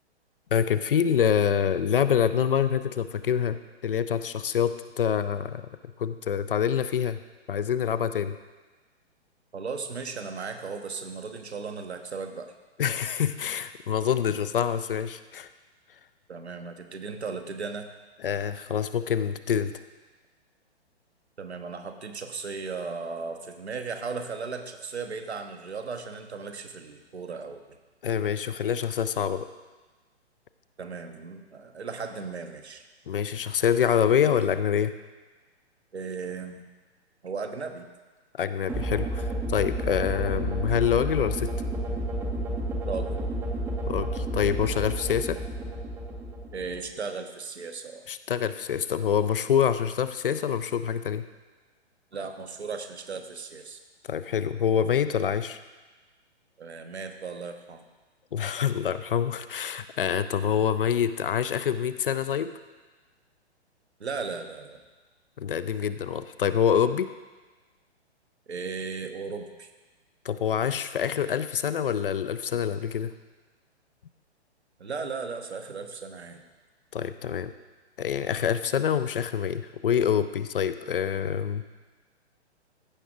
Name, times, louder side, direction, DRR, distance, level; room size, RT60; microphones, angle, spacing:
voice 1, 0.5-5.6 6.0-7.2 7.5-8.4 12.8-15.5 18.2-19.7 28.0-29.5 33.1-34.9 38.4-41.5 43.9-45.4 48.1-51.3 54.1-55.6 58.3-62.5 65.4-67.1 70.2-73.1 76.9-77.5 78.0-81.7, left 8 dB, 55° left, 12 dB, 0.5 m, -26 dB
voice 2, 9.5-12.5 16.3-17.9 21.4-27.8 30.8-32.8 35.9-36.6 37.2-37.9 42.8-43.2 46.5-48.1 52.1-53.8 56.6-57.8 64.0-64.8 68.5-69.7 74.8-76.4, right 4 dB, 70° right, 6 dB, 1.1 m, -36 dB
sound 1, 38.7-46.9, right 1 dB, 5° right, 0.6 m, -31 dB
15.0 x 5.9 x 3.7 m, 1.3 s
figure-of-eight pair, 120°, 34 cm